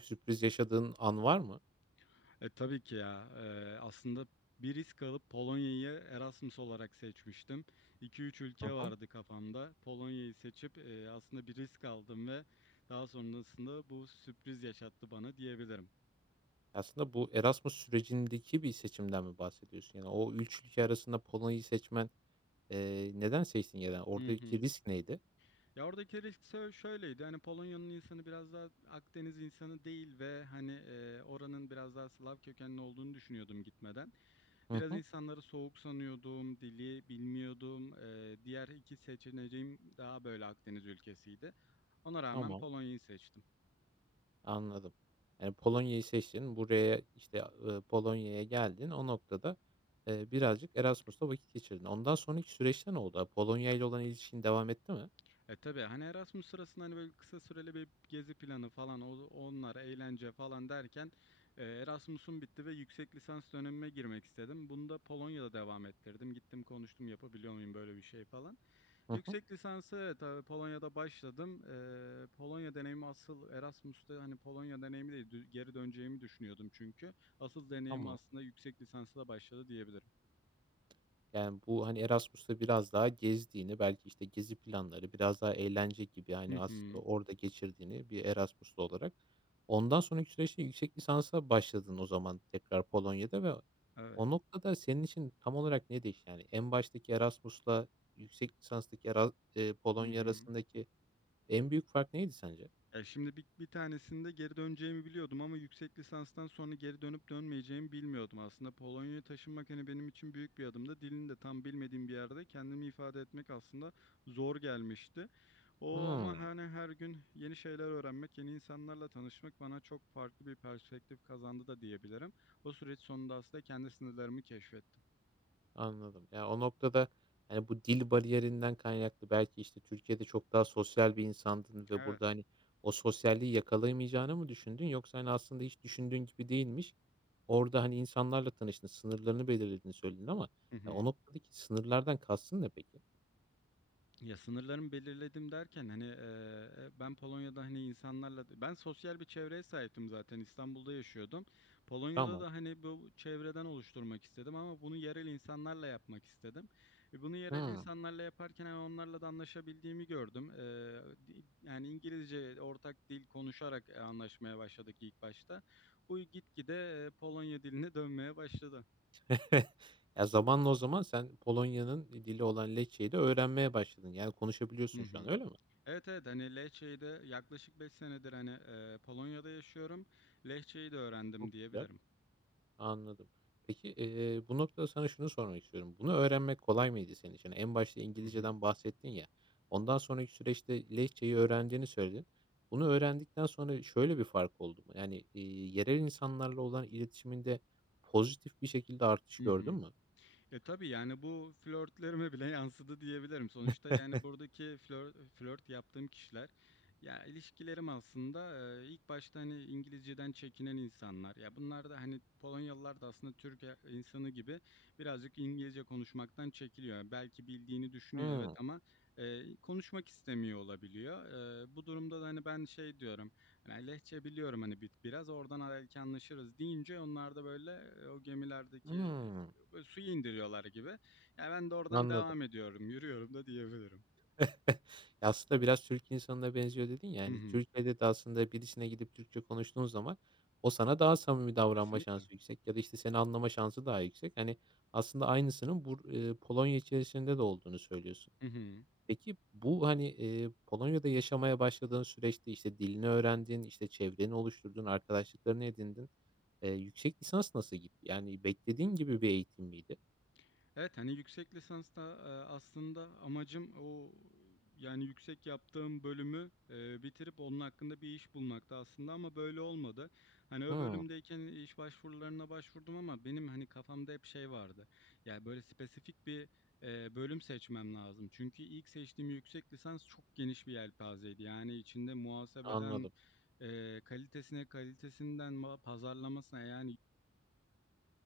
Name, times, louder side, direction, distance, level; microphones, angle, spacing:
voice 1, 0.0-1.6 8.6-8.9 16.7-22.1 22.7-25.2 34.7-35.0 42.3-42.6 44.5-44.9 45.4-47.0 47.3-49.6 50.1-55.1 69.1-69.2 77.9-78.1 81.3-86.7 87.0-88.5 88.8-89.1 89.7-92.4 92.7-93.6 94.2-97.9 98.2-100.8 101.5-102.7 115.9-116.4 125.8-127.1 127.5-132.4 132.8-136.9 137.5-140.5 140.9-141.1 141.5-142.7 152.2-152.4 157.5-157.8 169.3-175.5 181.7-181.9 182.8-183.2 183.8-188.8 189.0-189.3 189.7-192.2 192.7-197.6 198.1-198.4 198.6-199.9 203.6-204.2 218.2-218.5 228.9-229.5 231.9-232.2 234.4-239.1 239.3-240.2 240.6-242.2 242.7-244.6 244.9-248.2 249.3-249.4 249.6-256.1 256.6-259.8 270.7-271.0 282.6-283.0, right 2 dB, 25° right, 1.0 m, -36 dB
voice 2, 2.0-4.3 4.6-15.9 24.2-24.6 25.4-41.5 42.0-43.4 55.3-80.0 86.5-87.0 94.0-94.2 100.0-100.5 102.9-121.0 121.3-124.8 131.9-132.2 140.7-141.1 144.2-168.8 174.9-175.3 175.9-182.0 188.2-188.6 199.4-199.8 200.2-229.1 229.6-234.0 237.3-237.6 241.9-242.2 248.4-248.8 260.4-260.5 260.8-276.5 276.8-287.0, left 2 dB, 65° left, 2.2 m, -46 dB
head